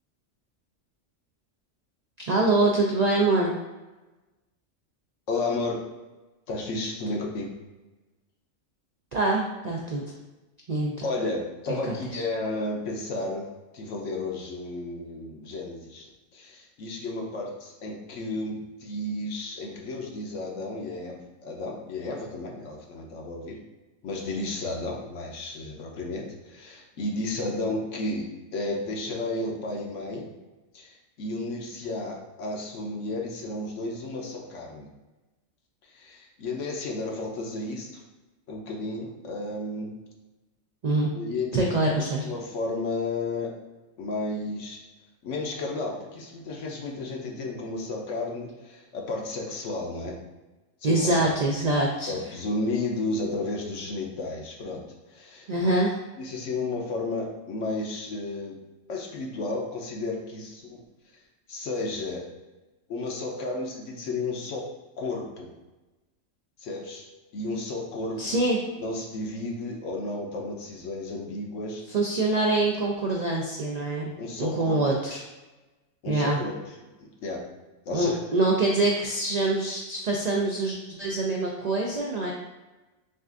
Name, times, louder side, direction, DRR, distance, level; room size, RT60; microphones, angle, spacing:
voice 1, 2.3-3.5 9.1-10.0 10.7-11.0 12.1-12.2 40.8-41.1 41.5-42.2 50.8-52.1 55.5-56.0 68.2-68.6 71.9-74.1 74.4-75.2 76.1-76.4 77.9-82.3, right 2 dB, 60° right, -2 dB, 0.4 m, -24 dB
voice 2, 5.3-5.8 6.5-7.5 11.0-13.5 13.7-16.1 16.3-23.6 24.0-30.3 30.7-34.9 35.9-38.0 38.5-39.9 41.1-43.5 44.0-44.8 45.2-50.2 50.8-51.5 52.1-54.8 55.1-55.5 56.2-58.6 58.9-60.8 61.5-62.2 62.9-64.7 65.0-65.5 66.6-67.0 67.3-68.4 68.8-71.8 74.2-74.8 76.0-76.6 77.0-77.4 77.9-78.2, left 2 dB, 75° left, 0 dB, 1.1 m, -32 dB
6.4 x 2.5 x 2.5 m, 1.1 s
omnidirectional pair, 1.3 m